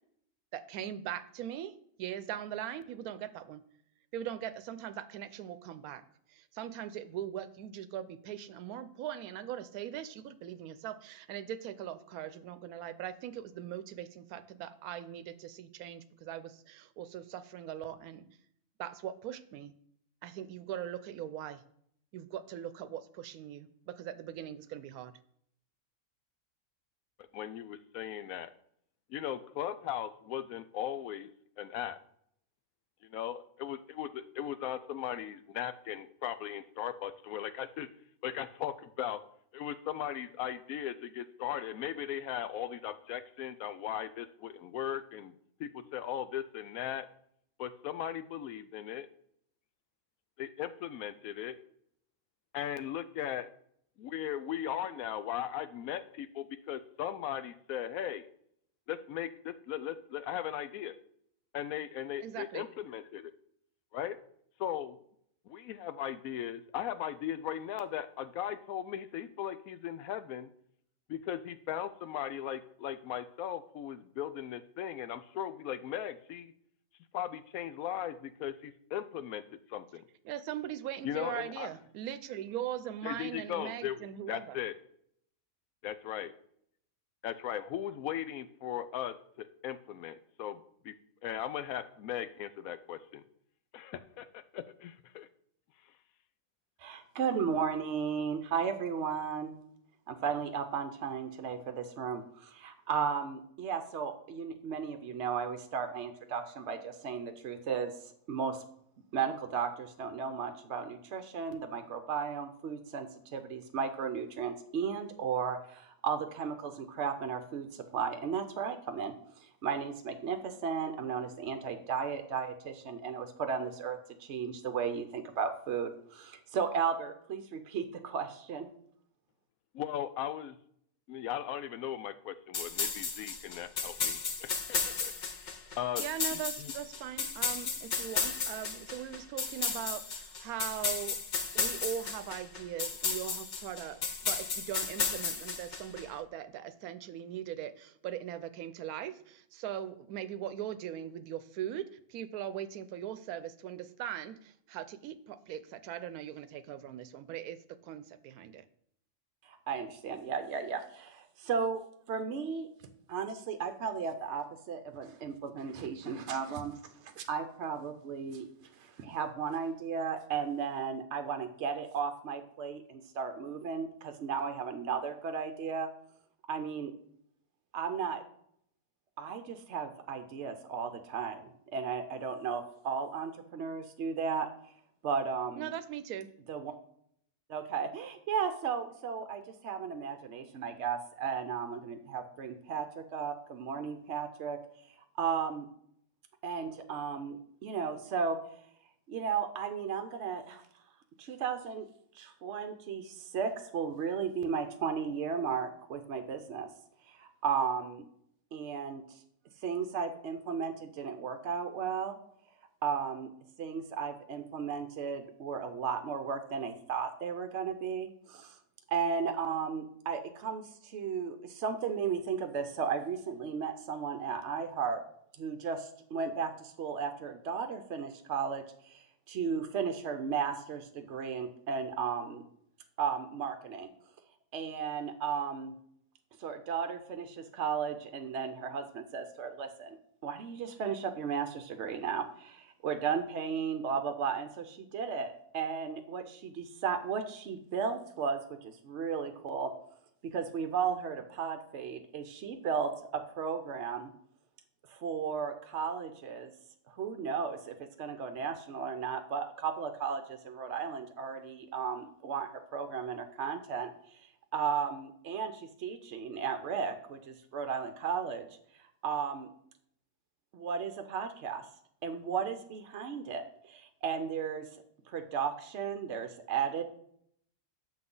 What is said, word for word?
that came back to me years down the line, people don't get that one. People don't get that sometimes that connection will come back. Sometimes it will work. You just got to be patient. And more importantly, and I got to say this, you got to believe in yourself. And it did take a lot of courage, I'm not going to lie. But I think it was the motivating factor that I needed to see change, because I was also suffering a lot. And that's what pushed me. I think you've got to look at your why. You've got to look at what's pushing you, because at the beginning, it's going to be hard. When you were saying that, you know, Clubhouse wasn't always an app. You know, it was it was it was on somebody's napkin, probably in Starbucks somewhere. Like I said, like I talk about, it was somebody's idea to get started. Maybe they had all these objections on why this wouldn't work, and people said, "Oh, this and that," but somebody believed in it. They implemented it, and look at where we are now. Why I've met people because somebody said, "Hey, let's make this. Let, let's. Let, I have an idea." And they and they, exactly. they implemented it, right? So we have ideas. I have ideas right now that a guy told me, he said he feel like he's in heaven because he found somebody like like myself who is building this thing. And I'm sure we like Meg, she she's probably changed lives because she's implemented something. Yeah, somebody's waiting you for know? your idea. I, Literally, yours and mine and go. Meg's there, and whoever. That's it. That's right. That's right. Who's waiting for us to implement? So. Be, And I'm going to have Meg answer that question. Good morning. Hi, everyone. I'm finally up on time today for this room. Um, yeah, so you, many of you know I always start my introduction by just saying the truth is most medical doctors don't know much about nutrition, the microbiome, food sensitivities, micronutrients, and or all the chemicals and crap in our food supply. And that's where I come in. My name's Magnificent. I'm known as the anti-diet dietitian, and I was put on this earth to change the way you think about food. So Albert, please repeat the question. Well, I was, I don't even know what my question was. Maybe Z can that help me. uh, yeah, no, that's that's fine. Um, if you want. Um, so we was talking about how we all have ideas and we all have products, but if you don't implement them, there's somebody out there that essentially needed it, but it never came to life. So maybe what you're doing with your food, people are waiting for your service to understand how to eat properly, et cetera. I don't know, you're going to take over on this one, but it is the concept behind it. I understand. Yeah, yeah, yeah. So for me, honestly, I probably have the opposite of an implementation problem. I probably have one idea and then I want to get it off my plate and start moving because now I have another good idea. I mean, I'm not, I just have ideas all the time. And I, I don't know if all entrepreneurs do that, but um no, that's me too. The one, okay. Yeah, so so I just have an imagination, I guess. And um, I'm gonna have bring Patrick up. Good morning, Patrick. Um and um, you know, so You know, I mean, I'm going to, two thousand twenty-six will really be my twenty year mark with my business. Um, and things I've implemented didn't work out well. Um, things I've implemented were a lot more work than I thought they were going to be. And um, I, it comes to, something made me think of this. So I recently met someone at iHeart who just went back to school after her daughter finished college to finish her master's degree in, in um, um, marketing. And um, so her daughter finishes college, and then her husband says to her, listen, why don't you just finish up your master's degree now? We're done paying, blah, blah, blah. And so she did it. And what she decided, what she built was, which is really cool, because we've all heard of PodFade, is she built a program for colleges. Who knows if it's going to go national or not, but a couple of colleges in Rhode Island already um, want her program and her content. Um, and she's teaching at R I C, which is Rhode Island College. Um, what is a podcast and what is behind it? And there's production, there's edit,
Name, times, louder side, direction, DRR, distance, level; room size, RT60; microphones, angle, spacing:
voice 1, 0.5-1.7 2.0-3.6 4.1-6.0 6.3-18.2 18.8-19.7 20.2-21.6 22.1-25.1 62.2-62.6 80.3-84.6 136.0-141.2 141.5-157.6 157.8-158.6 185.6-186.3, right 11 dB, 80° right, 13 dB, 1.0 m, -40 dB
voice 2, 27.2-28.5 29.1-31.3 31.6-32.0 33.0-37.9 38.2-39.2 39.5-45.3 45.6-47.1 47.6-49.1 50.4-51.6 52.5-53.5 54.0-58.2 58.9-61.0 61.5-63.4 63.9-64.2 64.6-65.0 65.4-70.5 71.1-76.5 77.1-79.4 79.7-80.0 81.0-81.7 83.0-84.7 85.8-86.3 87.2-90.9 91.2-93.2 93.7-95.3 95.8-96.0 129.7-130.6 131.1-136.0 136.3-136.7, left 11 dB, 75° left, 13 dB, 1.0 m, -38 dB
voice 3, 96.8-99.5 100.1-107.9 108.3-108.6 109.1-128.7 159.5-162.7 163.1-168.5 168.8-175.9 176.5-176.9 177.7-178.2 179.2-184.5 185.0-185.7 186.5-186.7 187.5-194.6 195.2-195.7 196.4-198.4 199.1-200.6 201.2-201.9 202.1-206.7 207.1-208.0 208.5-209.0 209.6-212.2 212.8-213.3 213.6-218.6 218.9-225.0 225.4-232.4 233.0-233.9 234.5-235.7 236.4-240.0 240.2-249.7 250.2-254.1 254.9-256.5 256.9-263.9 264.5-268.5 269.0-269.5 270.5-271.6 272.0-274.7 275.1-276.8, right 6 dB, 60° right, 7 dB, 0.8 m, -35 dB
sound 1, 132.5-146.0, left 5 dB, 45° left, 0.6 m, -34 dB
7.1 x 5.8 x 3.8 m, 0.67 s
omnidirectional pair, 1.6 m